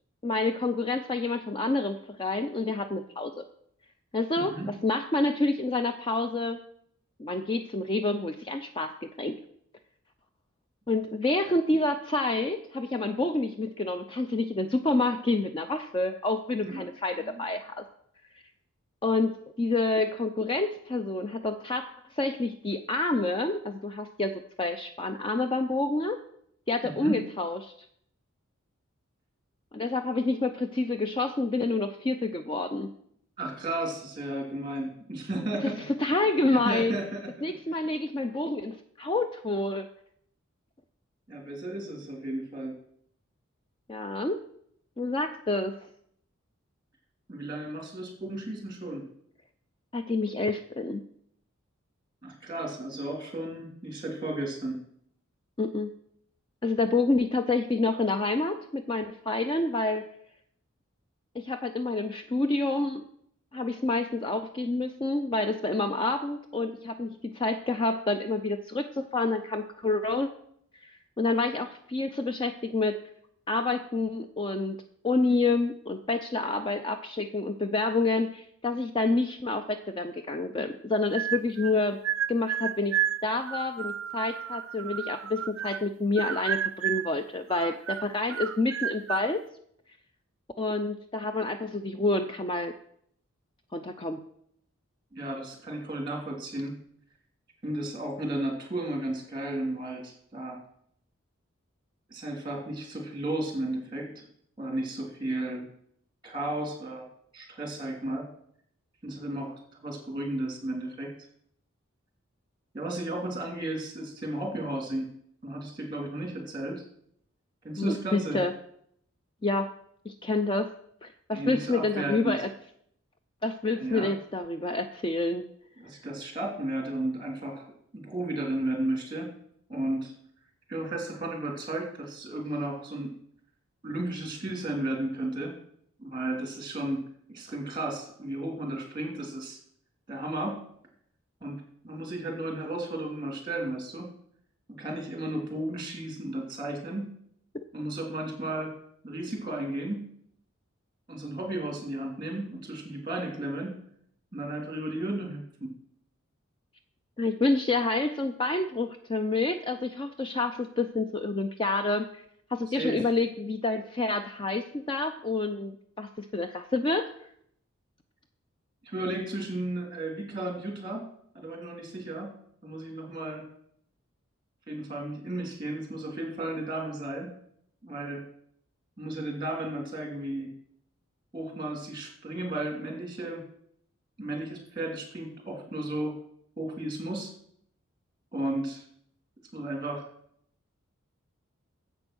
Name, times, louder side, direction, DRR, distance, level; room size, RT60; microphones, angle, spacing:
voice 1, 0.2-3.4 4.1-6.6 7.2-9.4 10.9-17.8 19.0-24.3 24.6-26.2 26.7-27.7 29.7-32.9 35.6-37.0 37.4-39.9 43.9-44.4 45.0-45.8 49.9-51.0 55.6-55.9 56.6-60.1 61.3-63.0 63.5-70.3 70.8-73.0 73.5-74.8 75.0-82.0 82.3-83.0 83.2-89.4 90.6-92.7 93.7-94.2 117.8-118.5 119.4-119.7 120.1-120.7 121.0-122.5 123.4-125.5 157.2-162.2 162.5-167.1, left 2 dB, 25° left, 8 dB, 0.4 m, -28 dB
voice 2, 26.8-27.2 33.4-35.8 36.6-37.3 41.3-42.7 47.3-49.0 52.2-54.8 95.1-96.7 97.6-100.6 102.1-104.2 104.6-105.7 106.2-107.1 107.3-108.2 109.0-111.1 112.7-115.1 115.4-116.8 117.6-118.4 121.3-122.3 123.7-124.1 125.8-127.7 127.9-129.3 129.7-130.1 130.7-133.1 133.8-135.6 136.0-137.0 137.3-139.6 140.1-140.6 141.4-144.1 144.8-147.1 147.7-148.7 149.0-150.1 151.1-153.8 154.3-155.7 162.8-163.1 168.8-171.0 171.3-172.3 172.6-173.4 174.7-177.3 177.8-178.2 179.0-180.5 181.3-183.4 184.2-186.2 186.6-187.3 188.3-188.8 189.5-190.1, right 1 dB, 20° right, 1 dB, 3.1 m, -34 dB
sound 1, 81.1-81.7 82.0-85.9 86.2-87.1 87.5-89.3, right 10 dB, 75° right, 0.5 m, -31 dB
9.6 x 8.0 x 6.2 m, 0.68 s
head